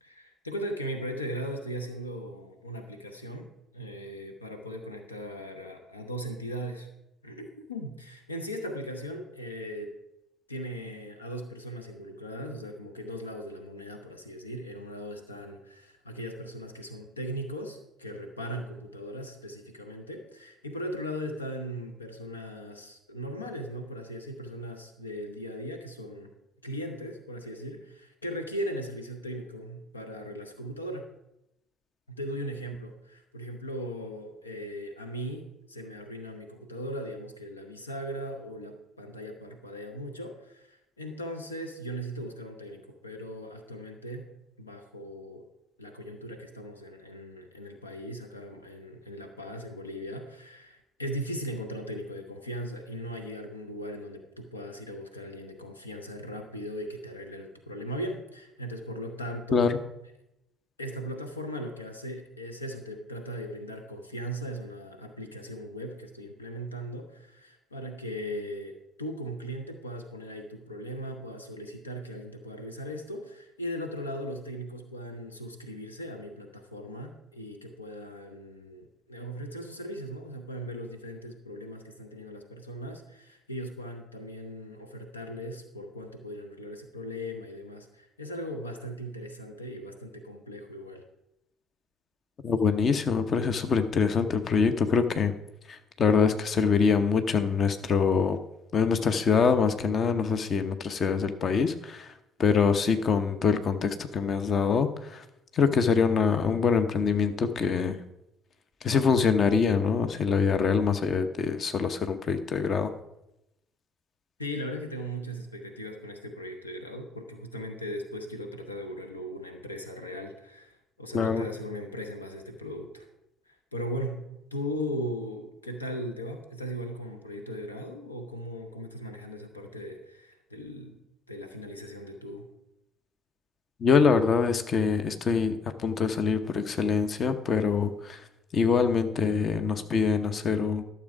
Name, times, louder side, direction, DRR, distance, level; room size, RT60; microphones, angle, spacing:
voice 1, 0.0-6.9 7.2-9.9 10.5-26.3 26.6-31.1 32.1-44.3 44.6-45.5 45.8-59.8 60.8-91.0 114.4-123.1 123.5-124.2 124.5-131.0 131.3-132.4, equal, 85° left, 6 dB, 0.7 m, -38 dB
voice 2, 92.4-95.3 95.7-98.4 98.7-102.1 102.4-105.2 105.5-108.0 108.8-112.9 121.1-121.5 133.8-138.2 138.5-140.8, left 5 dB, 40° left, 9 dB, 0.9 m, -24 dB
12.0 x 6.9 x 4.8 m, 0.86 s
figure-of-eight pair, 50°, 0 cm